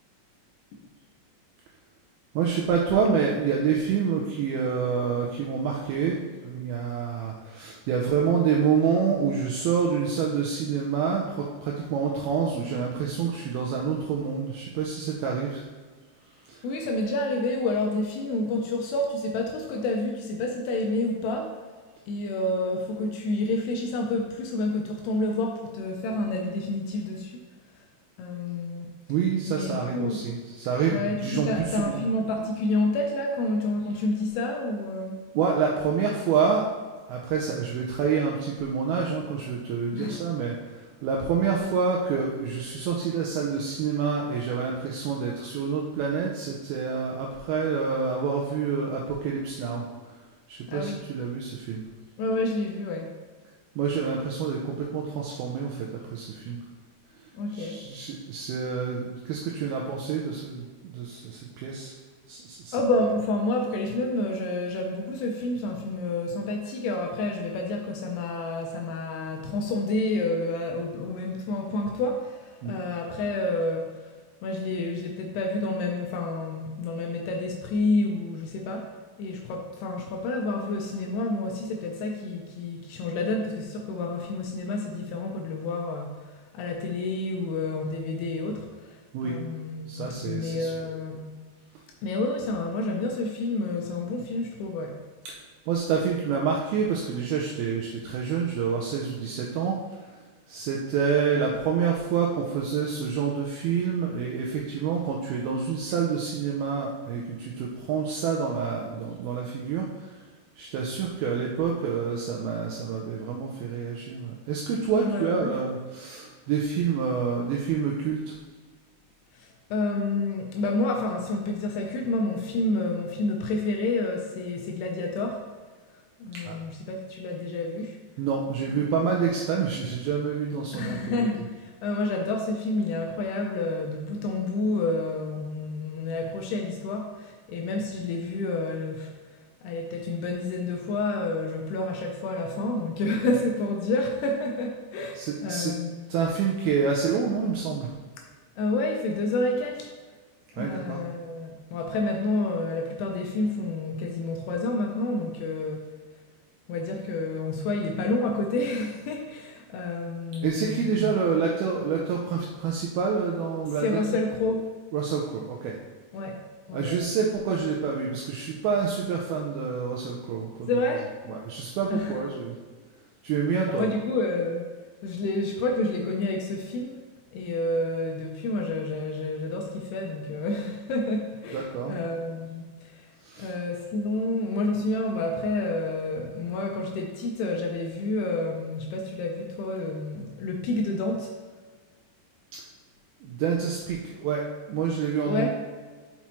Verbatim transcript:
Moi, je sais pas toi, mais il y a des films qui, euh, qui m'ont marqué. Il y a, il y a vraiment des moments où je sors d'une salle de cinéma pr- pratiquement en transe, où j'ai l'impression que je suis dans un autre monde. Je sais pas si ça t'arrive. Oui, ça m'est déjà arrivé, ou alors des films où quand tu ressors, tu sais pas trop ce que t'as vu, tu sais pas si t'as aimé ou pas, et euh, faut que tu y réfléchisses un peu plus, ou même que tu retombes le voir pour te faire un avis définitif dessus. Euh, Oui, ça, et ça du arrive coup, aussi. Ça arrive ouais, du du coup, coup en t'as, plus t'as un souvent. film en particulier en tête là quand tu, quand tu me dis ça ou euh, Moi, la première fois, après, ça, je vais trahir un petit peu mon âge hein, quand je vais te dire ça, mais la première fois que je suis sorti de la salle de cinéma et j'avais l'impression d'être sur une autre planète, c'était euh, après euh, avoir vu euh, Apocalypse Now. Je sais pas Ah oui. si tu l'as vu ce film. Ouais, ouais, je l'ai vu, ouais. Moi, j'avais l'impression d'être complètement transformé en fait après ce film. Ok. C'est- c'est, euh, Qu'est-ce que tu en as pensé de, ce- de ce- cette pièce? C'est- Ah c'est- bah, enfin moi, Apocalypse Now, euh, je- j'aime beaucoup ce film, c'est un film euh, sympathique. Alors après, je vais pas dire que ça m'a ça m'a transcendé euh, à- au, au même point, point que toi. Euh, après, euh, moi je l'ai je l'ai peut-être pas vu dans le même, enfin, dans le même état d'esprit ou je sais pas. Et je crois, enfin, je crois pas l'avoir vu au cinéma. Moi aussi, c'est peut-être ça qui, qui, qui change la donne parce que c'est sûr que voir un film au cinéma, c'est différent que de le voir euh, à la télé ou euh, en D V D et autres. Euh, Oui, ça c'est mais c'est sûr. euh, mais ouais, ouais, c'est un- moi j'aime bien ce film, euh, c'est un bon film, je trouve, ouais. Moi, c'est un film qui m'a marqué parce que déjà j'étais j'étais très jeune, je devais avoir seize ou dix-sept ans. C'était la première fois qu'on faisait ce genre de film et effectivement quand tu es dans une salle de cinéma et que tu te prends ça dans la, dans, dans la figure, je t'assure qu'à l'époque euh, ça m'a, ça m'avait vraiment fait réagir. Est-ce que toi tu as Ouais. euh, des films, euh, des films cultes? Euh, bah moi, enfin, si on peut dire ça culte, moi mon film, euh, mon film préféré, euh, c'est c'est Gladiator. Euh, je sais pas si tu l'as déjà vu. Non, j'ai vu pas mal d'extraits, mais je l'ai jamais vu dans son intégrité. Euh, moi j'adore ce film, il est incroyable, euh, de bout en bout, euh, on on est accroché à l'histoire. Et même si je l'ai vu euh, allez, peut-être une bonne dizaine de fois, euh, je pleure à chaque fois à la fin, donc euh, c'est pour dire. C'est Euh, c'est un film qui est assez long, non, il me semble. euh, ouais, il fait deux heures et quelques. Ouais, d'accord. Euh, bon, après, maintenant, euh, la plupart des films font quasiment trois heures maintenant, donc euh, on va dire qu'en soi, il est pas long à côté. Euh, Et c'est qui déjà le- l'acteur l'acteur prin- principal dans c'est Gladiator? Russell Crowe. Russell Crowe, ok. Ouais, Ah, je ouais. sais pourquoi je ne l'ai pas vu, parce que je ne suis pas un super fan de Russell Crowe. pour C'est de vrai? Ouais, je sais pas pourquoi. je- Tu aimes bien, Moi, toi? du coup, euh, je, l'ai- je crois que je l'ai connu avec ce film, et euh, depuis, moi, j'a- j'a- j'a- j'adore ce qu'il fait, donc... euh, D'accord. euh, Euh, sinon, moi je me souviens, bah, après, euh, moi quand j'étais petite, euh, j'avais vu, euh, je sais pas si tu l'as vu toi, le, le Pic de Dante. Dentist Peak, ouais. Moi, je l'ai vu en, Ouais.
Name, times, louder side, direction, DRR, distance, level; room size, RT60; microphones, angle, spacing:
voice 1, 2.4-15.6 16.5-16.6 29.1-32.0 35.3-36.8 37.1-50.1 50.5-51.8 53.8-56.6 57.5-61.9 62.3-62.8 72.6-72.8 89.1-89.4 89.9-90.7 95.3-95.4 95.7-100.0 100.5-110.2 110.6-118.3 126.4-126.6 128.2-131.3 145.1-145.7 146.1-147.9 150.6-151.0 160.4-164.0 164.9-165.8 166.7-170.7 171.3-172.5 173.2-173.9 181.5-181.9 183.2-183.5 193.2-195.5, right 6 dB, 90° right, -1 dB, 2.2 m, -27 dB
voice 2, 16.6-21.6 22.1-27.4 28.2-28.9 29.5-30.2 30.9-35.2 39.9-40.2 50.7-51.0 52.2-53.1 57.3-57.8 62.7-73.9 74.4-89.0 89.2-91.3 92.0-95.0 115.0-115.6 119.4-125.4 126.2-128.0 128.7-128.8 130.7-139.1 139.6-146.1 148.6-149.9 150.6-155.9 156.7-161.0 163.8-164.6 166.1-166.4 166.7-167.0 170.7-171.1 171.9-172.2 173.7-174.7 175.0-177.0 177.3-182.6 183.0-183.1 183.4-191.4 195.3-195.5, left 2 dB, 80° left, 2 dB, 2.4 m, -29 dB
6.0 x 5.5 x 3.0 m, 1.5 s
omnidirectional pair, 5.0 m